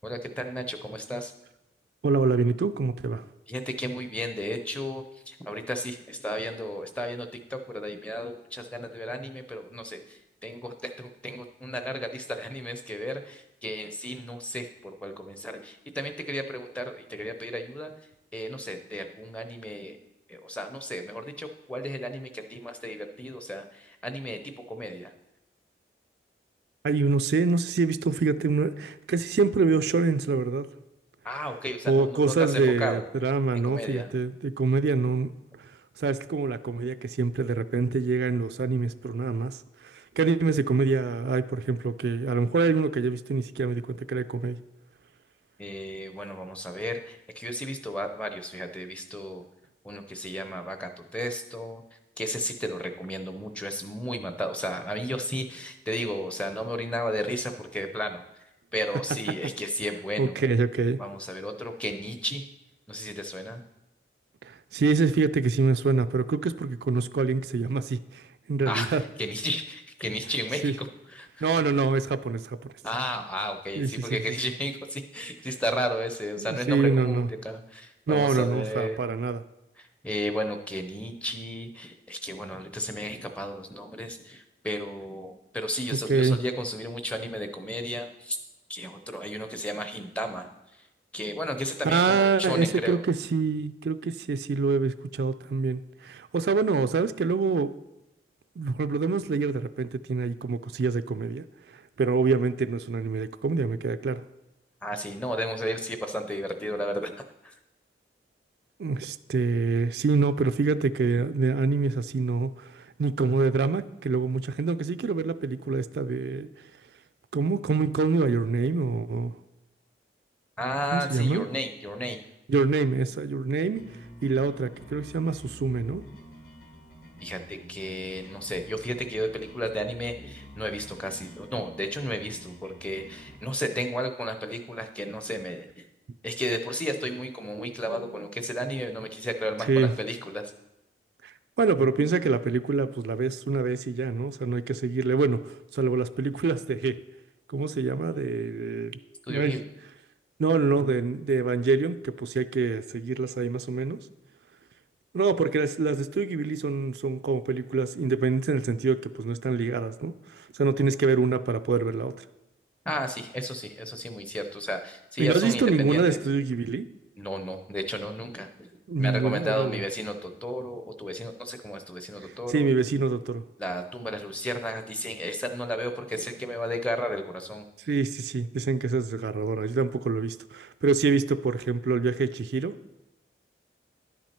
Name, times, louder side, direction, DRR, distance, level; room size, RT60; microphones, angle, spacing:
voice 1, 0.0-1.3 3.5-17.9 18.3-20.0 20.3-25.1 31.2-33.1 33.6-34.1 45.6-49.4 49.8-51.8 52.2-58.2 58.7-60.5 61.0-62.5 62.9-63.6 68.6-71.5 72.8-79.0 79.8-88.4 88.7-90.8 91.1-93.0 104.8-107.5 120.6-122.2 127.2-135.8 136.2-140.5 149.3-149.6 162.9-166.2 167.2-168.7 169.0-172.7 173.6-177.6, equal, 5° left, 7 dB, 0.6 m, -33 dB
voice 2, 2.0-3.2 26.8-30.7 31.9-35.3 35.6-35.7 36.0-44.6 60.2-61.0 64.5-69.0 70.6-70.7 71.4-72.6 73.8-73.9 76.4-77.3 78.1-79.4 86.1-86.4 91.9-97.7 98.6-101.4 102.0-104.2 108.8-116.5 117.3-119.3 120.9-121.4 122.5-123.8 124.2-126.0 137.6-138.1 139.7-139.9 141.2-147.0 147.5-149.0 149.3-149.5 150.4-154.0 155.1-162.2 165.2-166.9 168.9-169.8 172.2-173.4 177.9-182.7, right 4 dB, 65° right, 12 dB, 0.3 m, -26 dB
sound 1, 123.8-133.4, equal, 55° left, 1.9 m, -48 dB
10.5 x 6.1 x 4.3 m, 0.94 s
head